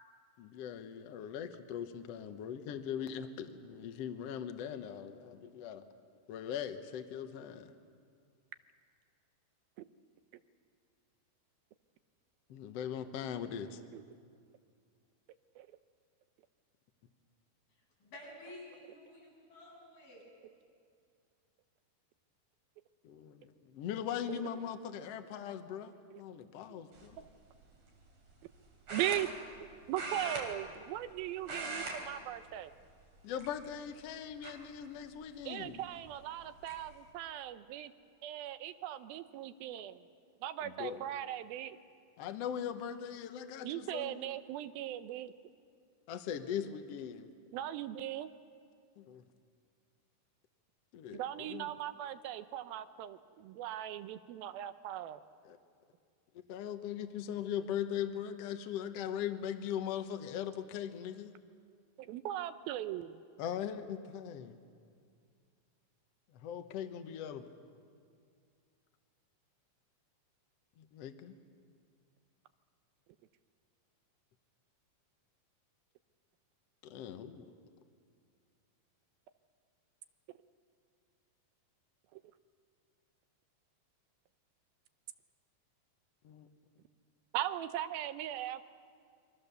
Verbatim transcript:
Yeah, you gotta relax and throw some time, bro. You can't just be, you keep ramming it down all the time. You gotta relax, take your time. Baby, I'm fine with this. Baby, who you fucking with? Miller, why you get my motherfucking AirPods, bro? You on the balls, bro. Bitch, because what do you get me for my birthday? Your birthday ain't came yet, niggas, next weekend. It came a lot of thousand times, bitch, and it come this weekend. My birthday bro. Friday, bitch. I know when your birthday is. Like I you just said so... next weekend, bitch. I said this weekend. No, you didn't. Yeah, Don't even know my birthday. Come out so I ain't get you no alcohol. If I don't gonna get you something for your birthday, bro, I got you. I got ready to make you a motherfucking edible cake, nigga. What, please? Oh, everything. The whole cake gonna be edible. Make it. Damn. I wish I had me an apple.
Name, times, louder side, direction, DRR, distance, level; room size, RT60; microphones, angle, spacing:
voice 1, 0.4-5.8 6.3-7.7 12.5-13.8 23.0-27.2 33.2-35.8 40.6-41.0 42.2-44.3 46.1-47.3 49.0-49.2 50.9-51.7 55.4-55.6 56.5-61.3 63.4-64.6 66.3-67.5 70.8-71.3 76.8-77.4 86.2-86.5, left 9 dB, 85° left, 7 dB, 1.4 m, -40 dB
voice 2, 13.6-14.0 15.6-15.7 24.3-24.7 26.1-26.2 26.7-26.8 28.9-29.3 29.9-32.7 35.5-37.9 38.2-40.0 40.4-41.8 43.6-45.3 47.5-48.3 51.1-55.2 62.0-63.2 82.1-82.2 87.3-88.6, right 12 dB, 80° right, 11 dB, 2.5 m, -39 dB
voice 3, 18.0-20.2, left 1 dB, 65° left, -4 dB, 9.1 m, -51 dB
sound 1, 26.9-27.2 28.9-29.7 29.9-31.1 31.4-32.0 32.3-32.5 33.3-33.9 34.4-34.5 36.0-36.1 36.4-36.8, right 3 dB, 45° right, 4.2 m, -40 dB
28.0 x 23.0 x 6.9 m, 2.2 s
omnidirectional pair, 4.4 m